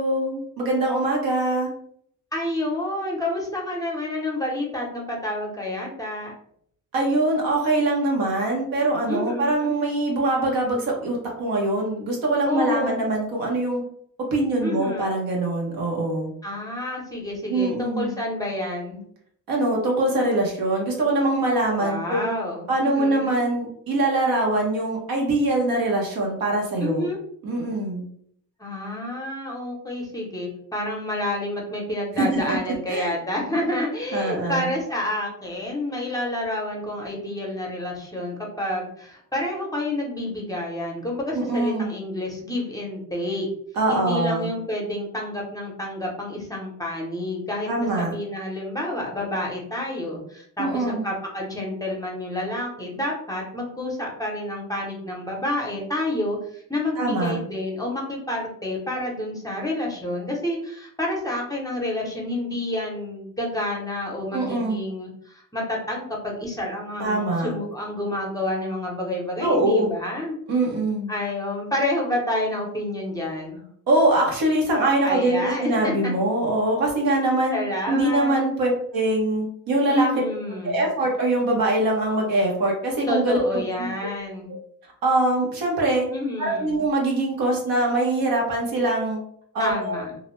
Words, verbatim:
Magandang umaga. Ayun, kamusta ka naman? Anong balita at napatawag ka yata? Ayun, okey lang naman. Pero ano, Mhm. parang may bumabagabag sa utak ko ngayon. Gusto ko lang malaman Oh. naman kung ano yung opinyon mo, Mhm. parang gano'n, oo. Ah, sige, sige. Tungkol Mm. saan ba 'yan? Ano, tungkol sa relasyon. Gusto ko namang malaman kung Wow. paano mo Mhm. naman ilalarawan yung ideal na relasyon para sa'yo? Mhm. Mm. Ah, okey sige. Parang malalim at may pinagdadaanan ka yata. Oo. Para sa akin, mailalarawan ko ang ideal na relasyon kapag pareho kayong nagbibigayan. Kumbaga sa salitang Mm. Ingles, give and take. Hindi lang Oo. yung puwedeng tanggap ng tanggap ang isang panig. Kahit na Tama. sabihin na halimbawa, babae tayo, tapos Mm. nagpapaka-gentleman yung lalaki, dapat magkusa pa rin ang panig ng babae, tayo, na Tama. magbigay din o makiparte para dun sa relasyon. Kasi para sa akin ang relasyon hindi yan gagana o Mm. magiging matatag kapag isa lang ang Tama. sumu ang gumagawa ng mga bagay-bagay, hindi Oo. ba? Mm. Ayun, pareho ba tayo ng opinyon diyan? Oo, actually sang-ayon ako dito sa Ayan. sinabi mo, oo. Kasi nga naman hindi Salamat. naman puwedeng yung lalaki lang Mm. mag-e-effort or yung babae lang ang mag-e-effort. Kasi kung gano'n Totoo ang mangyayari, 'yan. um, siyempre parang Mhm. yun yung magiging cause na mahihirapan silang, um Tama.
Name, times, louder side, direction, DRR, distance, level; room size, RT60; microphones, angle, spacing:
voice 1, 0.0-1.7 6.9-13.8 14.2-16.3 17.5-18.2 19.5-22.3 22.7-27.1 27.4-28.0 32.2-32.6 32.9-33.1 34.1-34.7 41.3-41.9 43.8-44.5 47.7-48.1 50.6-51.0 57.0-57.4 64.3-64.8 67.0-67.5 69.4-69.9 70.5-71.1 73.9-77.6 77.9-80.1 80.6-83.4 83.8-83.9 84.5-84.6 85.0-86.0 86.4-89.2 89.5-90.0, right 2 dB, 90° right, -1 dB, 1.0 m, -23 dB
voice 2, 2.3-6.3 9.1-9.8 12.5-13.0 14.6-15.2 16.4-19.0 21.8-23.5 26.8-27.2 28.6-43.5 43.9-70.4 71.1-73.7 75.0-75.9 77.2-78.4 79.8-80.8 83.1-84.5 86.1-86.7 89.6-90.1, left 1 dB, 10° left, -1 dB, 0.6 m, -29 dB
2.5 x 2.0 x 3.0 m, 0.66 s
cardioid pair, 125°, 34 cm